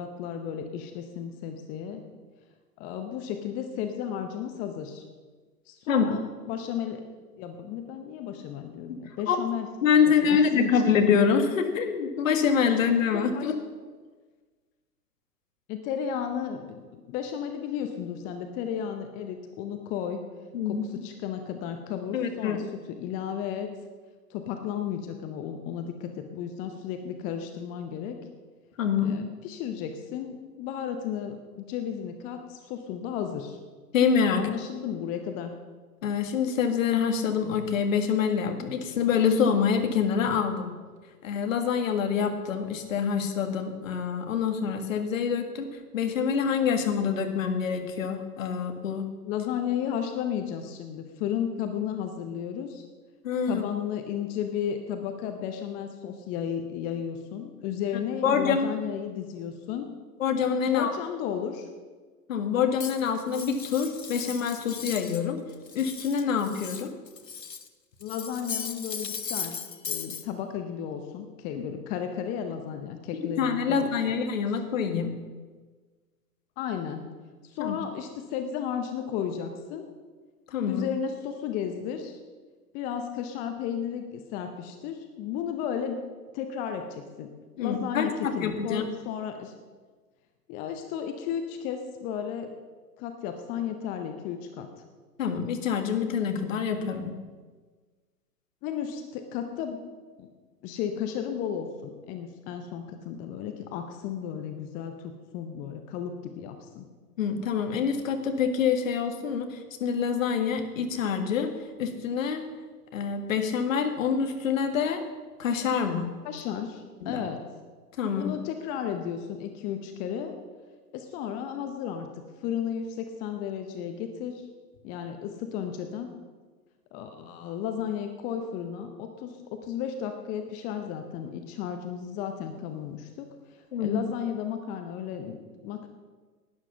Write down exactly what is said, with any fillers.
Baharatlar böyle işlesin sebzeye. Aaa, bu şekilde sebze harcımız hazır. Sonra Tamam. başamel ya, b ne ben niye başamel diyorum ya? Olsun, Beşamel ben seni öyle de kabul yapıyoruz. ediyorum. Başemelden devam. Ya, baş E, tereyağını b beşameli biliyorsundur sen de. Tereyağını erit, unu koy, Hımm. kokusu çıkana kadar kavur, Evet, sonra evet. sütü ilave et. Topaklanmayacak ama o ona dikkat et. Bu yüzden sürekli karıştırman gerek. Eee, Tamam. pişireceksin, baharatını, cevizini kat, sosun da hazır. Şeyi merak et Anlaşıldı mı buraya kadar? Eee, şimdi sebzeleri haşladım, okay, beşamel de yaptım. İkisini böyle soğumaya bir kenara aldım. Eee, lazanyaları yaptım, işte, haşladım. Eee, ondan sonra sebzeyi döktüm. Beşameli hangi aşamada dökmem gerekiyor? Eee, bu Lazanyayı haşlamayacağız şimdi. Fırın kabını hazırlıyoruz. Hıı. Tabanına ince bir tabaka beşamel sos yayı yayıyorsun. Üzerine Borcam lazanyayı diziyorsun. borcamın en alt Borcam da olur. Tamam, borcamın en altına bir tur beşamel sosu yayıyorum. Üstüne ne yapıyorum? Lazanyanın böyle bir tane, böyle bir tabaka gibi olsun. Kek böyle kare kare ya lazanya, bir tane keklerin lazanyayı yan yana koyayım. Aynen. Sonra, Tamam. işte, sebze harcını koyacaksın. Tamam. Üzerine sosu gezdir. Biraz kaşar peyniri serpiştir. Bunu böyle tekrar edeceksin. Hımm. Kaç Lazanya kat kekini koy, yapacağım? sonra iş ya, işte, o iki üç kez böyle kat yapsan yeterli, iki üç kat. Tamam, iç harcım bitene kadar yaparım. En üst t katta şey, kaşarın bol olsun. En üst, en son katında böyle ki aksın böyle güzel tutsun böyle kalıp gibi yapsın. Hımm, tamam. En üst katta peki şey olsun mu? Şimdi lazanya, iç harcı, üstüne, eee, beşamel, onun üstüne de kaşar mı? Kaşar, evet. Bunu Tamam. tekrar ediyorsun iki üç kere. E, sonra hazır artık. Fırını yüz seksen dereceye getir, yani ısıt önceden. Aaa, lazanyayı koy fırına. otuz otuz beş dakikaya pişer zaten. İç harcımızı zaten kavurmuştuk. E, Tamam. lazanyada makarna öyle mak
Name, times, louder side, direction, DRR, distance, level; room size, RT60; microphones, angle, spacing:
voice 1, 0.0-2.0 2.8-5.0 5.7-7.0 7.4-9.7 10.1-11.0 13.1-13.5 15.7-20.2 20.6-23.7 24.3-28.2 29.0-33.6 34.3-35.5 49.2-52.8 53.4-59.9 60.6-61.7 68.0-69.6 69.9-74.2 76.6-77.0 77.5-79.9 80.7-82.2 82.7-86.0 86.3-87.3 87.6-89.5 90.5-92.5 93.0-94.7 98.6-99.8 100.2-100.3 100.6-106.9 116.2-116.8 117.1-117.4 118.1-120.3 120.9-122.1 122.4-124.4 124.8-126.1 126.9-133.3 133.5-135.9, left 8 dB, 15° left, 6 dB, 0.6 m, -34 dB
voice 2, 9.8-13.5 20.5-20.8 22.1-22.6 28.8-29.2 33.9-34.5 36.0-40.7 41.2-45.7 45.9-49.1 53.2-53.7 58.2-58.8 60.2-60.9 62.3-65.4 65.8-66.9 71.6-71.7 73.4-75.1 77.6-77.8 80.5-80.8 87.6-88.8 95.2-97.2 107.2-111.5 111.8-112.4 112.9-115.0 115.4-116.1 117.0-117.2 118.0-118.3 133.7-134.0, left 6 dB, 55° left, 7 dB, 1.8 m, -26 dB
Cutlery silverware, 62.8-65.3 65.5-67.7 68.0-70.2, left 6 dB, 85° left, 1.1 m, -37 dB
11.5 x 9.8 x 6.9 m, 1.4 s
figure-of-eight pair, 115°, 48 cm